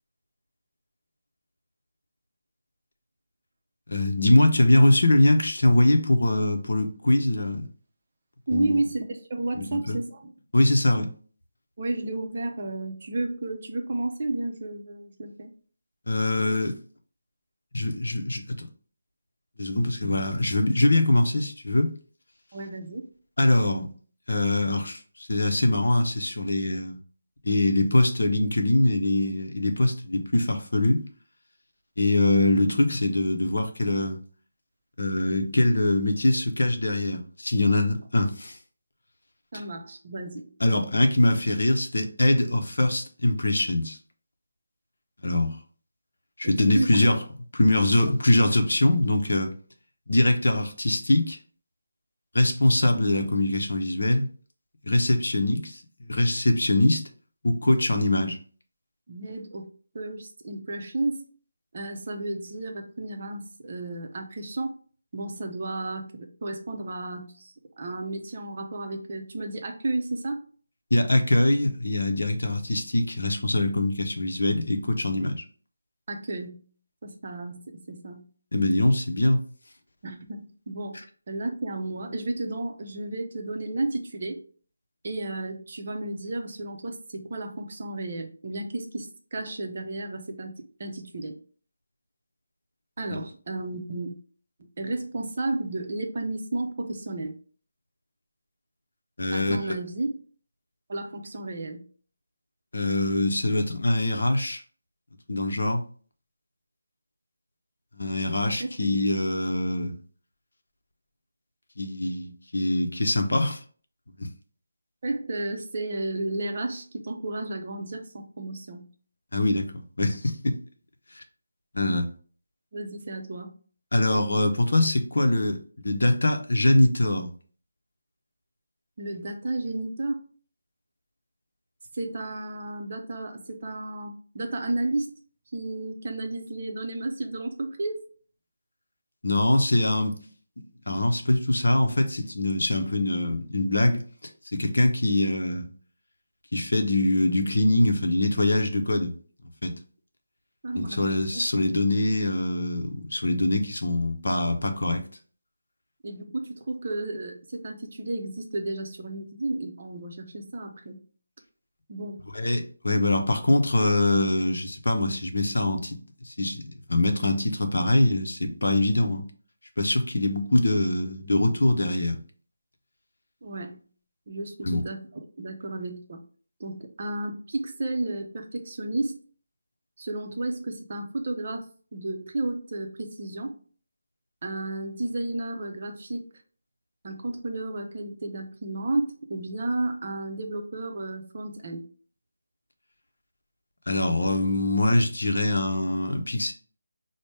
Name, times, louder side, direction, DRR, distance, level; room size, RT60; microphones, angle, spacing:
voice 1, 3.9-7.7 8.5-8.8 9.5-10.0 10.5-11.1 16.1-16.8 17.7-18.7 19.6-21.9 23.4-23.9 24.3-26.9 27.4-31.0 32.0-34.2 35.0-38.6 40.6-44.0 45.2-45.6 46.4-47.2 47.5-49.5 50.1-51.4 52.3-54.2 54.8-57.0 57.4-58.4 70.9-75.4 78.5-79.4 99.2-99.7 102.7-104.6 105.3-105.8 108.0-110.0 111.8-113.6 114.2-114.3 119.3-120.5 121.1-121.2 121.7-122.1 123.9-127.3 139.2-140.1 140.9-144.0 144.5-145.7 146.5-149.1 149.6-149.7 150.8-155.0 162.3-166.0 166.2-169.2 169.8-172.2 174.6-174.8 193.9-196.5, left 1 dB, 60° left, 5 dB, 0.7 m, -23 dB
voice 2, 8.5-10.2 11.8-15.5 22.5-23.1 39.5-40.5 46.4-46.9 59.1-61.2 61.7-64.8 65.1-70.4 76.1-76.6 77.0-78.3 80.0-81.0 81.3-84.4 85.0-91.3 93.0-94.2 94.8-97.4 99.3-100.2 100.9-101.8 108.4-108.7 115.0-118.9 122.7-123.5 129.0-130.2 131.9-135.1 135.5-138.1 150.6-151.0 151.3-151.4 156.0-161.0 161.9-162.2 173.4-173.8 174.3-175.1 175.4-176.2 176.6-179.2 180.0-183.5 184.4-186.3 187.0-191.9, right 2 dB, 40° right, 3 dB, 0.6 m, -32 dB
5.0 x 2.1 x 3.3 m, 0.42 s
figure-of-eight pair, 155°, 0 cm